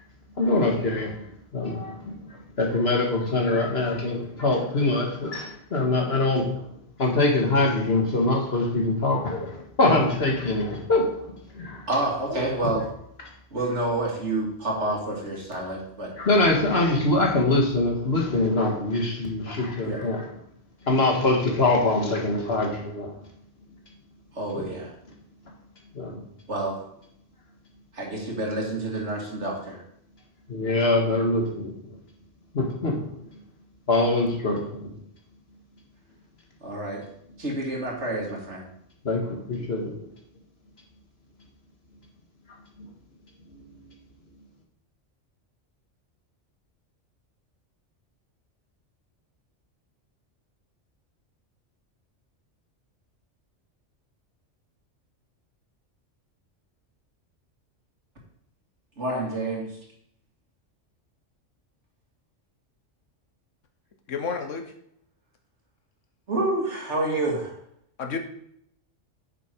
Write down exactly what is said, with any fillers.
I'm going okay. Um, at the medical center right now, I can't talk too much, but I'm not, I don't, I'm taking hydrogen, so I'm not supposed to even talk while I'm taking it. Oh, okay, well, we'll know if you pop off or if you're silent, but. No, no, I'm just, I can listen, listening is not an issue, I'm not supposed to talk while I'm taking this hydrogen. Oh, yeah. yeah. Well, I guess you better listen to the nurse and doctor. Yeah, I better listen. Follow instructions. All right. Keep you in my prayers, my friend. Thank you. Appreciate it. Morning, James. Good morning, Luke. Woo, how are you? I'm good.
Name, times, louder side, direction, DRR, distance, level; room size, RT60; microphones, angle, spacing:
voice 1, 0.4-6.6 7.0-11.9 12.3-12.7 16.2-20.3 20.9-23.1 24.5-24.7 25.9-26.2 30.5-32.0 32.5-33.2 33.9-34.9 39.0-40.1, left 2 dB, 55° left, 0 dB, 2.1 m, -24 dB
voice 2, 11.9-12.9 13.5-16.1 19.8-20.0 24.3-24.9 26.5-26.8 27.9-29.8 36.6-37.0 37.4-38.6 59.0-59.8 66.3-67.5, right 2 dB, 65° right, -2 dB, 2.8 m, -28 dB
voice 3, 64.1-64.7 68.0-68.2, left 5 dB, 80° left, 6 dB, 1.4 m, -30 dB
9.4 x 6.8 x 4.6 m, 0.71 s
omnidirectional pair, 1.3 m